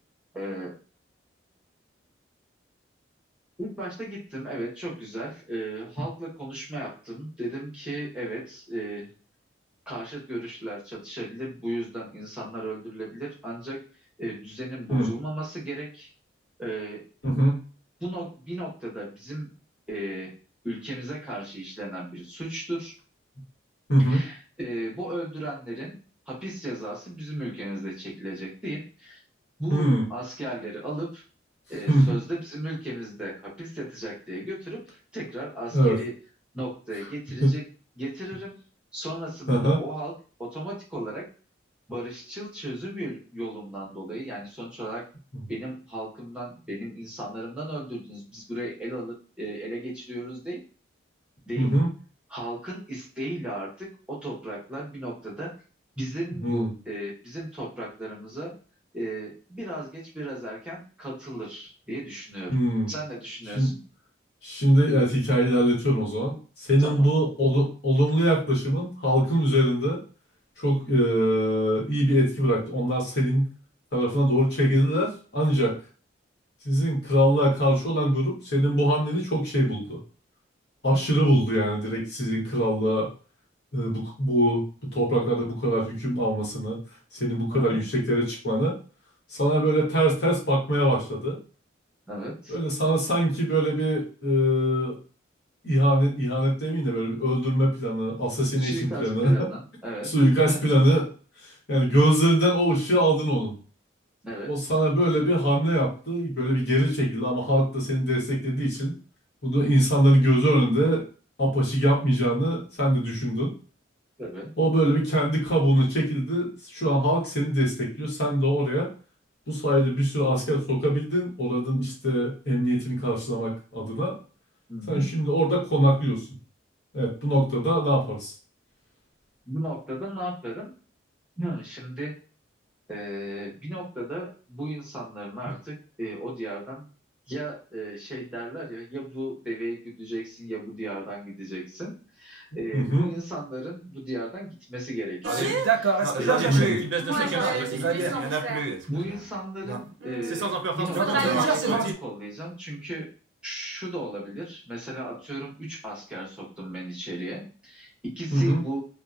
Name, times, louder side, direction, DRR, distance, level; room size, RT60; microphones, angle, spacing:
voice 1, 0.3-0.7 3.6-9.1 9.9-13.8 14.2-16.1 16.6-17.0 18.0-19.5 19.9-20.3 20.6-22.9 24.0-26.0 26.3-29.2 29.6-31.2 31.7-36.1 36.5-37.6 38.0-38.6 38.9-41.3 41.9-45.1 45.5-50.6 51.5-51.7 52.3-55.5 56.0-58.5 58.9-62.5 62.9-63.8 66.8-67.1 87.5-87.8 92.1-92.6 98.6-100.7 104.2-104.7 114.2-114.5 124.7-125.0 129.5-130.7 131.4-132.1 132.9-136.8 137.3-146.7 147.1-147.4 148.3-148.5 148.9-153.1 153.4-158.8, right 1 dB, 5° right, -6 dB, 0.8 m, -35 dB
voice 2, 17.2-17.6 23.9-24.2 29.7-30.0 31.9-32.1 35.7-36.0 37.4-37.5 39.5-39.8 51.6-51.9 56.4-56.7 62.5-62.9 63.5-63.7 64.4-70.0 70.6-73.5 73.9-75.7 76.6-80.0 80.8-83.1 83.7-84.6 84.9-86.8 87.1-88.7 89.3-91.4 92.5-94.9 95.6-99.5 100.0-101.1 101.4-103.5 104.5-108.9 109.4-111.0 111.4-113.5 114.6-118.9 119.5-124.1 124.9-126.2 126.9-128.3 142.7-143.1 146.5-146.8 158.3-158.6, equal, 55° left, -3 dB, 1.0 m, -23 dB
sound 1, 145.2-149.2 149.6-151.9, right 4 dB, 70° right, 0.4 m, -26 dB
2.6 x 2.1 x 2.4 m, 0.37 s
head